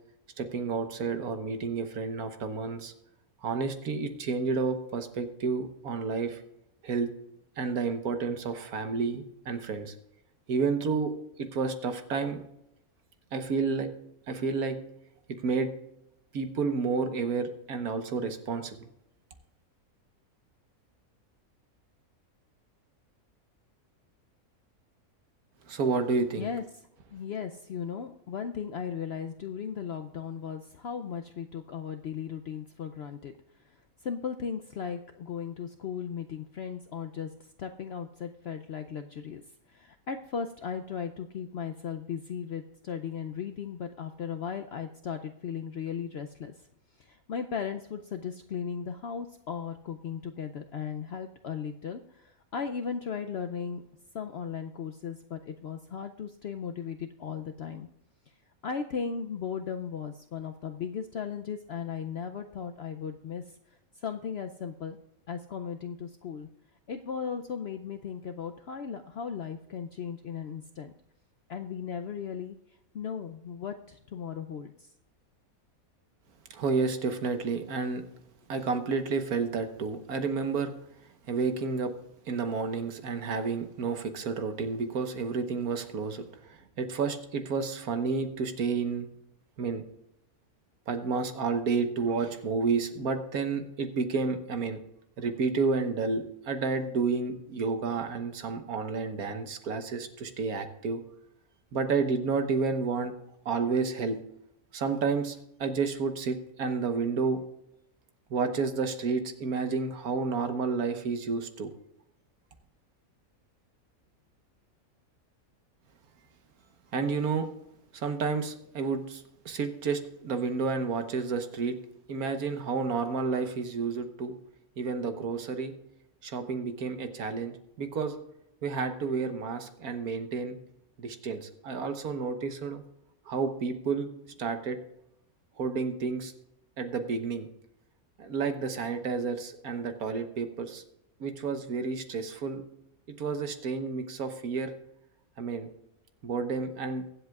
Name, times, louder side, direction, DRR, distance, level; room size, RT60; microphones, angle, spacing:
voice 1, 0.4-2.9 3.4-6.4 6.8-7.1 7.6-9.9 10.5-11.1 11.4-12.4 13.3-13.9 14.3-14.8 15.3-15.7 16.3-18.9 25.7-26.5 76.5-78.0 78.5-80.7 81.3-81.9 82.3-89.1 89.6-89.8 90.9-94.8 95.2-101.0 101.7-103.1 103.4-104.2 104.7-107.4 108.3-111.7 116.9-117.5 117.9-121.8 122.1-124.4 124.8-125.8 126.2-128.2 128.6-130.6 131.0-132.8 133.2-134.8 135.6-136.3 136.8-137.5 138.2-140.8 141.2-142.6 143.2-144.7 145.4-145.7 146.2-147.0, right 4 dB, 85° right, 7 dB, 1.6 m, -30 dB
voice 2, 27.1-33.3 33.6-39.4 39.7-46.5 47.0-53.8 54.1-57.9 58.6-63.4 63.9-65.0 65.3-66.5 66.9-70.9 71.5-72.6 72.9-74.9, left 7 dB, 65° left, 7 dB, 0.6 m, -36 dB
23.0 x 7.9 x 2.4 m, 0.82 s
omnidirectional pair, 1.5 m